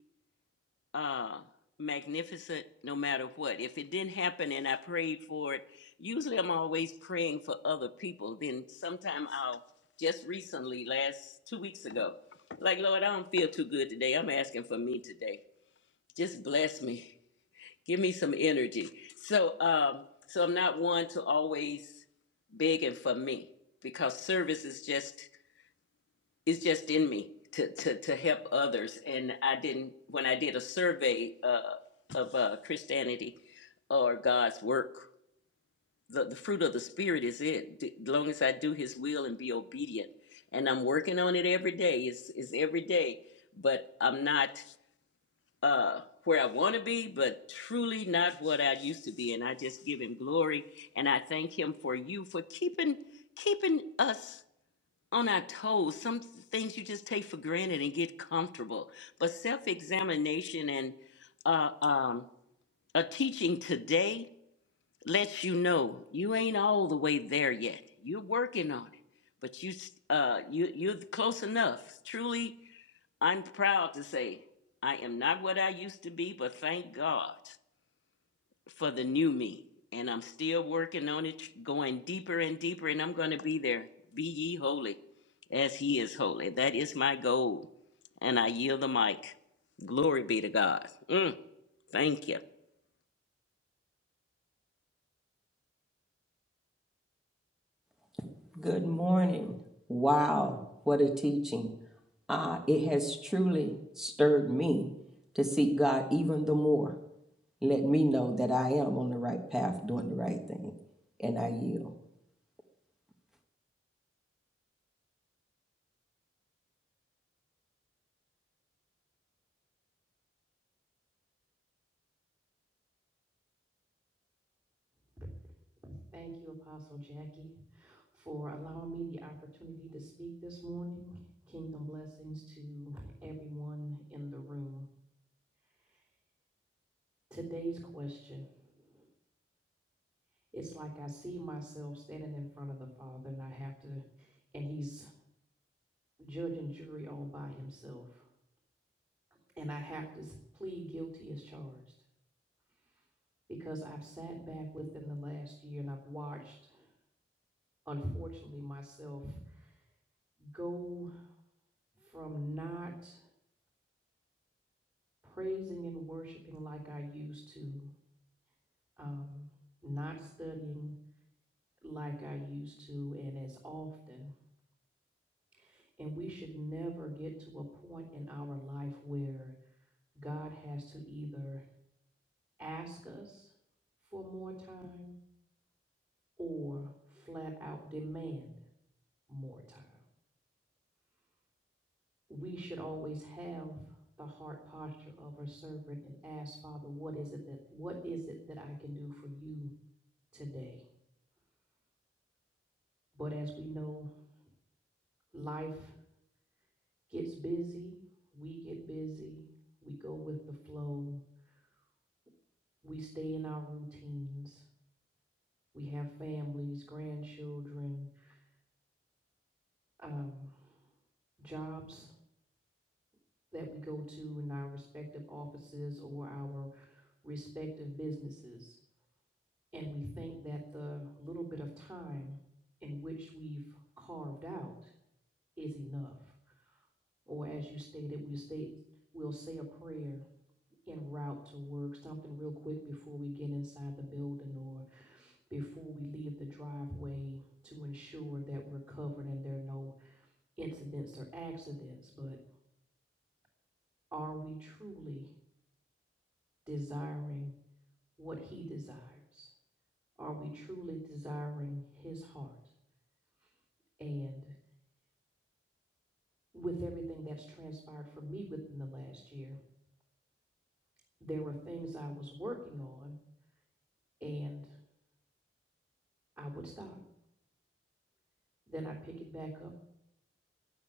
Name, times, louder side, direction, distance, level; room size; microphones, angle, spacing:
voice 1, 0.9-1.4 1.8-9.6 10.0-12.2 12.5-15.4 16.2-17.1 17.6-21.9 22.5-23.5 23.8-25.3 26.5-31.8 32.1-35.1 36.1-40.1 40.5-43.2 43.6-44.7 45.6-53.0 53.4-54.4 55.1-60.9 61.4-62.2 62.9-64.3 65.0-68.9 69.4-72.8 73.2-74.4 74.8-77.6 78.8-79.6 79.9-83.9 84.1-85.0 85.5-87.7 88.2-89.3 89.8-91.4 91.9-92.4, left 5 dB, 85° left, 0.7 m, -31 dB
voice 2, 98.5-99.5 99.9-101.7 102.3-104.9 105.4-106.9 107.6-110.7 111.2-111.9, equal, 5° right, 1.7 m, -29 dB
voice 3, 125.8-134.9 137.3-139.1 140.5-145.1 146.2-148.3 149.6-151.8 153.6-156.9 157.9-159.8 160.4-161.3 162.0-163.3 165.2-167.9 169.0-169.5 169.8-170.9 171.8-174.3 175.5-179.5 180.1-181.7 182.6-183.5 184.1-185.2 186.4-188.6 189.3-190.0 192.3-199.7 200.3-200.9 203.1-204.1 205.3-206.0 207.1-208.0 208.3-209.4 209.8-211.6 212.8-214.6 215.7-218.4 220.0-220.7 221.4-222.1 223.5-228.8 229.7-232.4 232.8-234.9 235.6-236.8 237.3-238.7 239.1-240.2 240.9-250.3 250.6-252.4 254.1-255.3 256.7-257.5 258.2-259.5 260.2-262.7 264.0-264.6 266.5-269.6 271.2-273.2 274.2-274.8 276.4-277.0 278.7-279.8, equal, 20° right, 3.3 m, -43 dB
12.5 x 12.0 x 9.2 m
head